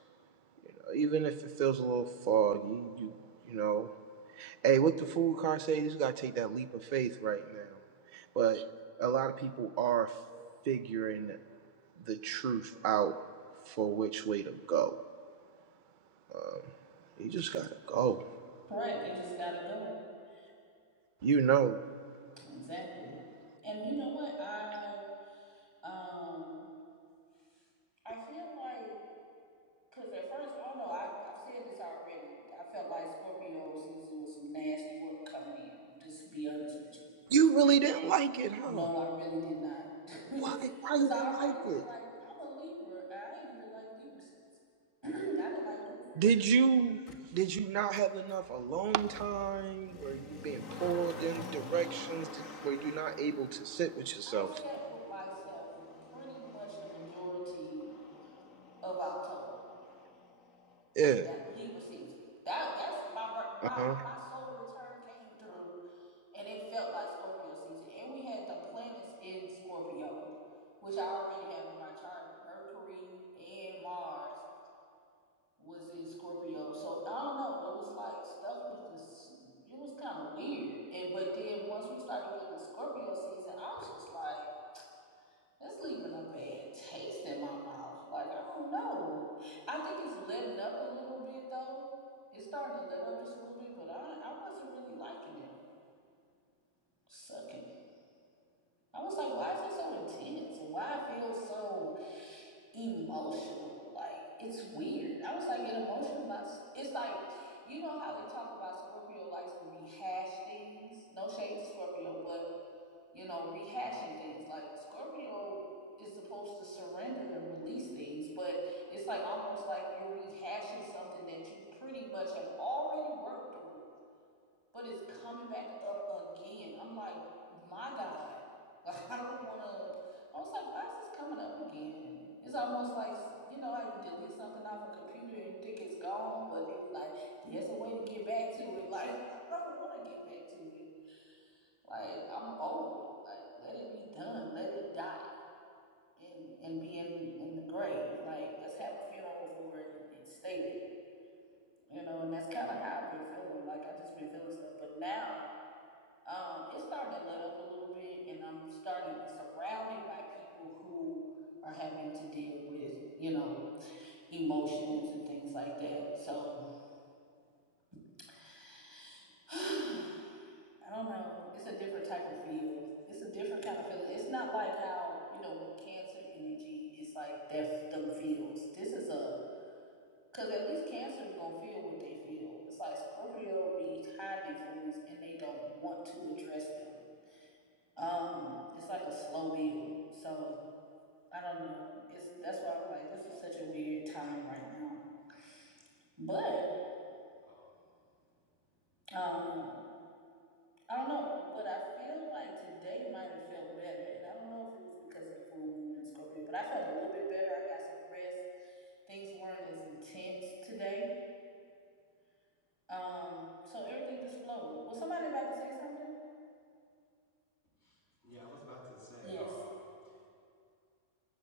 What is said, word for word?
You know, even if it feels a little foggy, you you know, hey, what the food car say? You just gotta take that leap of faith right now. But a lot of people are figuring the truth out for which way to go. Um, you just gotta go. Right, you just gotta go. You know. Exactly. And you know what? I um I feel like, because at first, I don't know, I, I've said this already. I felt like Scorpio season was some nasty work coming in, just to be honest with you. You really didn't like it, huh? No, I really did not. Why? Why you didn't like it? Like, I'm a Libra. I ain't even like Libra season. I don't like Libra. Did you, did you not have enough alone time? Were you being pulled in directions? Were you not able to sit with yourself? I sat with myself pretty much the majority of October. Yeah. That Libra season. That, that's my, my, uh-huh. my solar return came through, and it felt like Scorpio season. And we had the planets in Scorpio, which I already have in my chart. Mercury and Mars was in Scorpio. So I don't know. It was like stuff was just, it was kind of weird. And but then once we started getting Scorpio season, I was just like, that's leaving a bad taste in my mouth. Like, I don't know. I think it's letting up a little bit, though. It's starting to let up just a little bit, but I, I wasn't really liking it. Sucking it. I was like, why is it so intense? Why it feels so emotional? Like, it's weird. I was like, an emotional, not, it's like, you know how they talk about Scorpio likes to rehash things? No shade to Scorpio, but, you know, rehashing things. Like, Scorpio is supposed to surrender and release things, but it's like almost like you're rehashing something that you pretty much have already worked through, but it's coming back up again. I'm like, my God, like, I don't want to, I was like, why is this coming up again? It's almost like, you know how you delete something off a computer and you think it's gone, but then you're like, there's a way to get back to it. Like, I don't want to get back to it. Like, I'm over it. Like, let it be done. Let it die. And, and be in, in the grave. Like, let's have a funeral for it and, and stay there. You know, and that's kind of how I've been feeling. Like, I just been feeling stuff. But now, um, it's starting to let up a little bit, and I'm starting to be surrounded by people who are having to deal with, you know, emotions and things like that. So, I don't know. It's a different type of feel. It's a different kind of feeling. It's not like how, you know, with Cancer energy, it's like that them feels. This is a, because at least Cancer is going to feel what they feel. It's like Scorpio be hiding feelings and they don't want to address them. Um, it's like a slow build. So, I don't know. It's, that's why I'm like, this is such a weird time right now. But, um, I don't know, but I feel like today might have felt better. And I don't know if it was because of the full moon and Scorpio, but I felt a little bit better. I got some rest. Things weren't as intense today. Um, so everything just flowed. Was somebody about to say something? Yeah, I was about to say, yes. uh,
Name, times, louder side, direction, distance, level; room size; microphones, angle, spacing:
voice 1, 0.8-3.1 3.4-3.9 4.3-7.8 8.1-8.7 9.0-11.4 12.0-13.2 13.7-15.0 16.3-16.7 17.2-18.2 21.2-21.8 37.3-38.9 40.4-41.8 46.2-47.0 47.3-54.5 61.0-61.3 63.8-64.0, right 7 dB, 50° right, 0.6 m, -31 dB
voice 2, 18.7-19.9 20.3-20.5 22.4-23.2 23.6-25.0 25.3-26.7 28.0-29.0 29.9-37.1 38.7-44.3 45.0-46.2 54.3-55.7 56.1-57.9 58.8-59.6 61.2-65.7 66.3-70.2 70.8-74.3 75.6-84.5 84.7-84.8 85.6-91.9 92.3-95.5 97.1-97.6 98.9-112.5 113.1-115.6 116.0-123.8 124.7-127.2 127.5-128.4 128.8-141.4 141.8-145.2 146.2-150.8 151.9-155.5 156.2-161.2 161.6-166.8 167.9-168.0 168.3-170.5 170.8-179.4 180.3-187.0 187.3-187.5 188.0-190.6 191.3-195.0 195.3-195.8 196.2-196.7 199.1-199.8 200.9-208.3 208.6-208.7 209.1-211.1 212.9-216.2 219.2-219.5, right 1 dB, 15° right, 6.9 m, -41 dB
Motor vehicle (road), 47.1-47.2 47.9-60.8 61.1-61.2, left 3 dB, 60° left, 2.2 m, -48 dB
voice 3, 217.8-220.3, equal, 45° left, 8.1 m, -53 dB
25.5 x 22.0 x 8.2 m
omnidirectional pair, 1.5 m